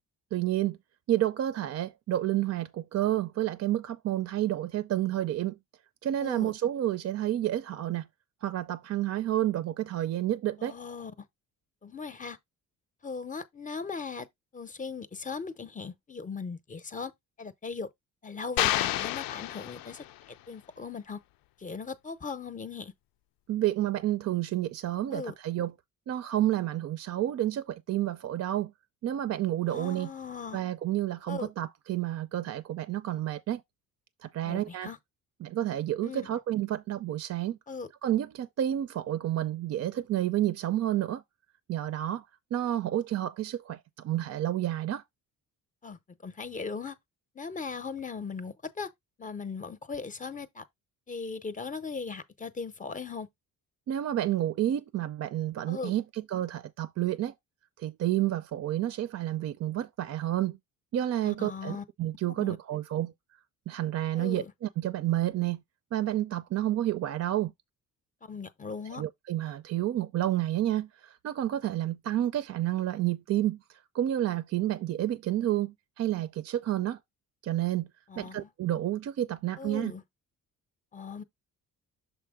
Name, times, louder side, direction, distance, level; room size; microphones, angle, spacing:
voice 1, 0.3-0.8 1.1-5.6 6.0-8.1 8.4-10.7 23.5-25.7 26.1-28.7 29.0-30.1 30.5-33.6 34.2-34.9 35.4-37.6 38.0-41.2 41.7-42.3 42.5-45.0 53.9-57.3 57.8-60.6 60.9-63.1 63.7-65.6 65.9-67.5 68.9-73.6 73.9-77.0 77.4-77.9 78.2-79.9, right 13 dB, 50° right, 0.5 m, -30 dB
voice 2, 6.2-6.5 10.6-11.3 11.8-12.4 13.0-14.3 14.5-17.1 17.4-17.9 18.2-20.0 20.5-21.2 21.6-22.9 25.1-25.3 29.7-30.6 31.3-31.5 34.4-35.0 36.0-36.2 37.7-37.9 45.8-47.0 47.3-48.9 49.2-50.6 51.1-53.3 55.7-55.9 61.2-61.8 62.4-62.6 64.2-64.5 68.2-69.0 78.1-78.5 79.6-80.0 80.9-81.2, left 5 dB, 25° left, 0.6 m, -38 dB
sound 1, 18.6-20.3, left 15 dB, 80° left, 0.5 m, -29 dB
6.8 x 4.3 x 3.5 m
cardioid pair, 135°, 34 cm